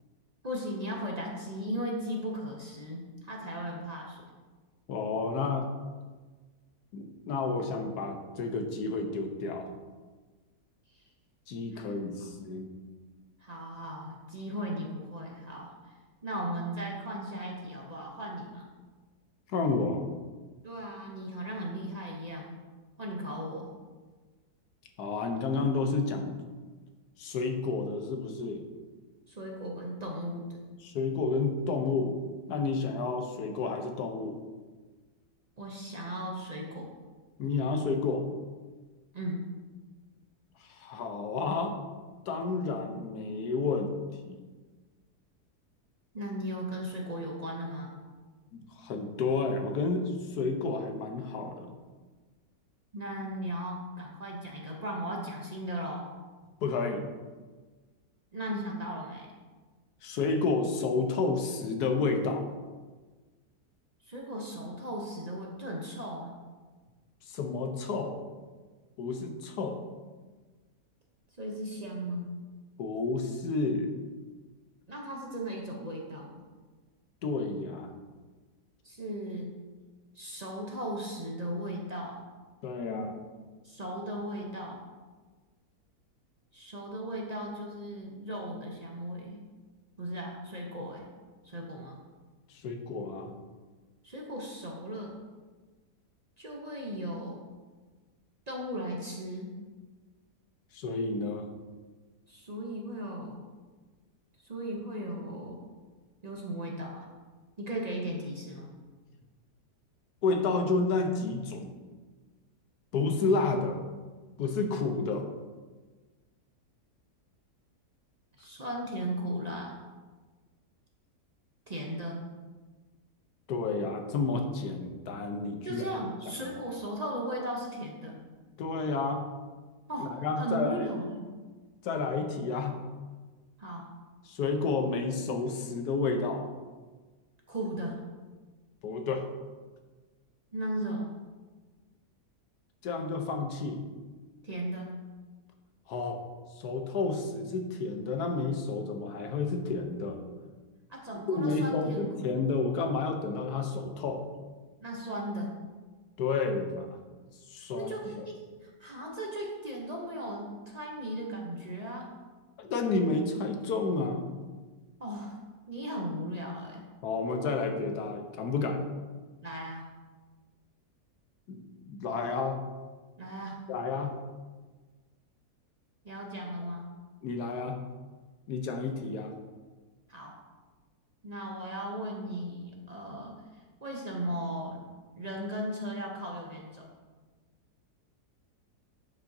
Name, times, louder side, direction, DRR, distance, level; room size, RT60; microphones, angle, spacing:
voice 1, 0.4-4.2 11.0-11.1 11.7-11.9 13.4-15.7 16.2-18.7 20.6-22.6 23.0-23.7 29.3-30.5 35.6-36.9 39.1-39.4 46.1-47.9 52.9-56.1 58.3-59.2 64.0-66.3 71.4-72.3 74.9-76.4 78.8-79.5 80.1-82.2 83.6-84.8 86.5-89.4 90.0-91.1 91.4-91.9 94.0-95.1 96.4-97.4 98.5-99.5 102.3-103.4 104.4-105.6 106.2-107.1 107.6-108.7 118.4-119.8 121.7-122.2 125.6-128.2 129.9-131.2 133.6-133.9 137.5-138.0 140.5-141.1 144.4-144.9 150.9-152.1 154.8-155.5 157.7-162.1 165.0-165.3 165.7-166.8 169.4-169.9 173.2-173.6 176.0-176.9 180.1-180.3 181.2-183.4 183.8-184.8 185.2-186.8, equal, 40° right, -2 dB, 0.6 m, -37 dB
voice 2, 4.9-5.7 6.9-9.7 11.5-12.7 19.5-20.0 25.0-26.4 27.2-28.6 30.8-32.2 32.5-34.4 37.4-38.3 40.7-41.8 42.3-43.9 44.3-44.4 48.5-51.7 56.6-57.1 60.0-62.5 67.3-68.2 69.0-69.8 72.8-73.9 77.2-77.9 82.6-83.2 92.5-93.3 100.7-101.5 110.2-111.7 112.9-113.8 114.4-115.2 123.5-125.8 126.4-126.5 128.6-129.2 130.0-130.9 131.8-132.8 134.3-136.4 138.8-139.2 142.8-143.8 145.9-146.2 146.6-150.2 151.3-154.2 156.2-157.0 157.5-158.3 162.6-164.3 167.0-168.8 171.5-172.6 173.7-174.1 177.2-177.8 178.5-179.3, left 4 dB, 75° left, 5 dB, 1.3 m, -31 dB
10.5 x 5.2 x 2.7 m, 1.4 s
omnidirectional pair, 1.8 m